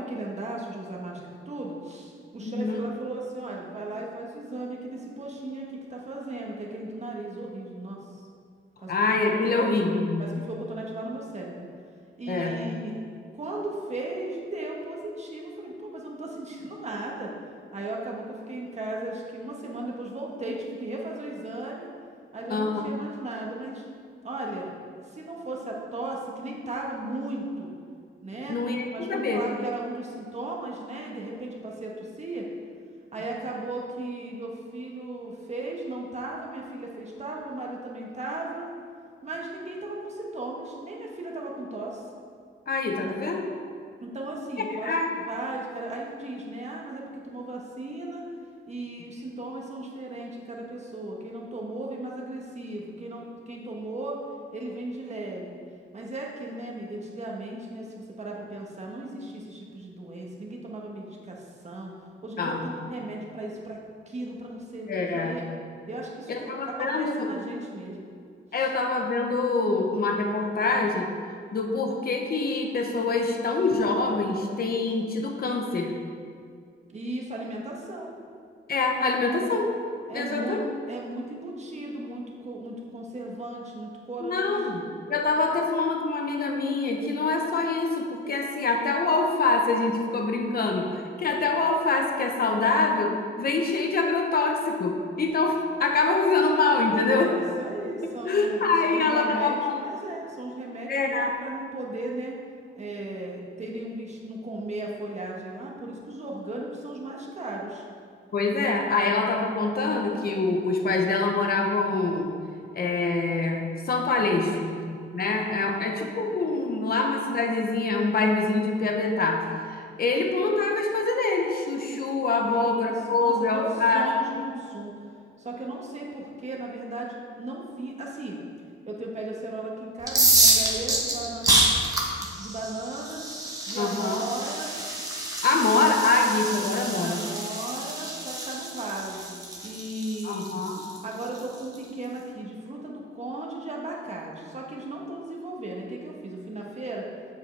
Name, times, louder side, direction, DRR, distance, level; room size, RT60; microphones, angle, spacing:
voice 1, 0.0-8.0 8.8-8.9 9.4-9.6 10.2-11.7 12.2-12.9 13.3-17.3 17.7-21.9 22.3-23.8 24.2-24.7 25.1-27.7 28.2-28.6 28.9-32.5 33.1-38.7 39.2-42.0 44.0-48.3 48.7-54.2 54.5-55.5 55.9-61.9 62.2-63.8 64.1-65.4 65.9-68.1 68.5-68.7 76.9-78.1 80.1-84.8 97.2-102.4 102.7-107.8 115.5-116.1 122.4-124.9 125.4-128.4 128.9-131.6 132.4-133.3 133.7-134.7 135.5-135.6 137.0-140.7 141.0-147.1, right 2 dB, 35° right, -1 dB, 1.3 m, -36 dB
voice 2, 2.4-2.8 8.9-10.2 12.3-12.6 22.5-22.8 28.5-29.4 42.7-43.5 44.8-45.1 62.4-62.6 64.9-65.3 66.3-67.1 68.5-71.1 71.5-75.9 78.7-79.7 80.1-80.6 84.2-84.8 85.1-97.3 98.2-99.8 100.9-101.3 108.3-112.3 112.7-114.7 115.1-124.1 124.3-124.4 133.8-134.2 135.4-137.2 140.2-140.8, left 3 dB, 50° left, 3 dB, 0.9 m, -25 dB
sound 1, 130.0-141.8, right 1 dB, 20° right, 1.2 m, -27 dB
8.1 x 7.2 x 3.4 m, 2.3 s
wide cardioid pair, 140°, 20 cm